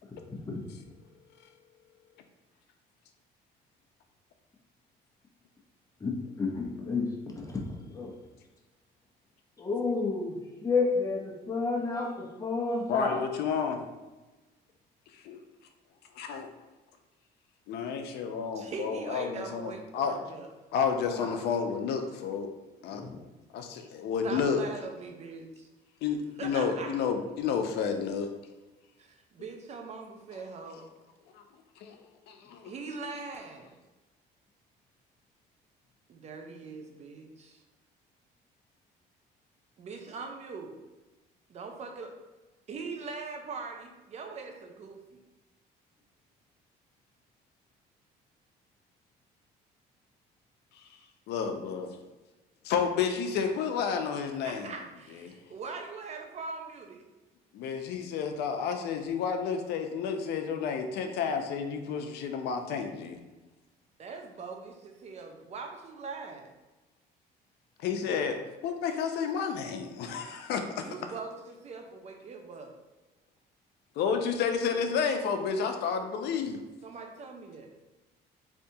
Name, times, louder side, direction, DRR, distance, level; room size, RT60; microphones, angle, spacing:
voice 1, 6.4-7.1 7.4-8.1 9.6-13.2 21.2-21.3 22.9-23.2, left 4 dB, 20° left, 0 dB, 0.6 m, -30 dB
voice 2, 12.9-13.8 15.1-15.4 16.2-16.5 17.7-20.2 20.7-22.5 22.8-23.0 23.5-24.6 26.0-28.3 31.3-31.4 31.8-32.0 32.3-32.7 33.2-33.3 51.3-52.0 52.6-54.7 55.2-55.3 57.5-63.2 67.8-70.9 74.0-76.6, left 6 dB, 75° left, 5 dB, 0.5 m, -31 dB
voice 3, 18.5-20.5 24.2-25.7 26.4-26.9 29.0-30.8 32.6-33.8 36.1-37.6 39.8-40.7 41.5-42.1 42.7-45.2 54.4-57.0 64.0-66.5 70.8-72.8 76.8-77.7, right 4 dB, 40° right, 3 dB, 0.6 m, -41 dB
3.4 x 2.7 x 2.7 m, 1.1 s
cardioid pair, 110°, 17 cm